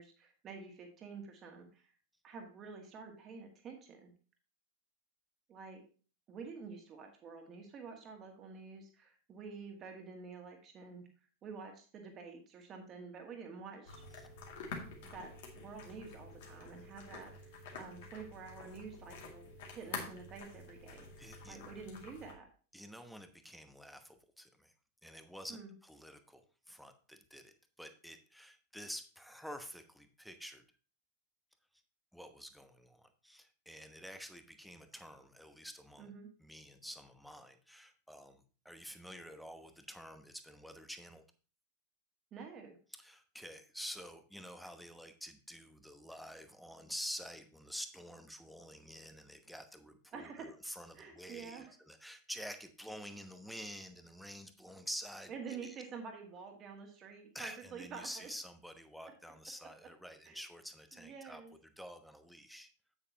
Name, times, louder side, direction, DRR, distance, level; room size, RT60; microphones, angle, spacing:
voice 1, 0.0-1.9 2.2-4.1 5.5-5.8 6.3-11.1 11.4-14.0 15.0-19.5 19.7-22.5 25.5-25.7 36.0-36.3 42.3-42.7 50.1-50.5 50.9-51.7 55.3-58.3 60.2-60.4 60.9-61.5, right 5 dB, 30° right, 2 dB, 2.0 m, -49 dB
sound 1, 13.9-22.3, left 4 dB, 55° left, 2.2 m, -48 dB
voice 2, 21.2-21.6 22.7-24.7 25.0-30.6 32.1-36.1 36.4-41.2 42.9-55.7 57.3-61.4 61.8-62.7, equal, ahead, 8 dB, 1.0 m, -49 dB
8.8 x 8.5 x 2.8 m, 0.37 s
figure-of-eight pair, 90°, 0 cm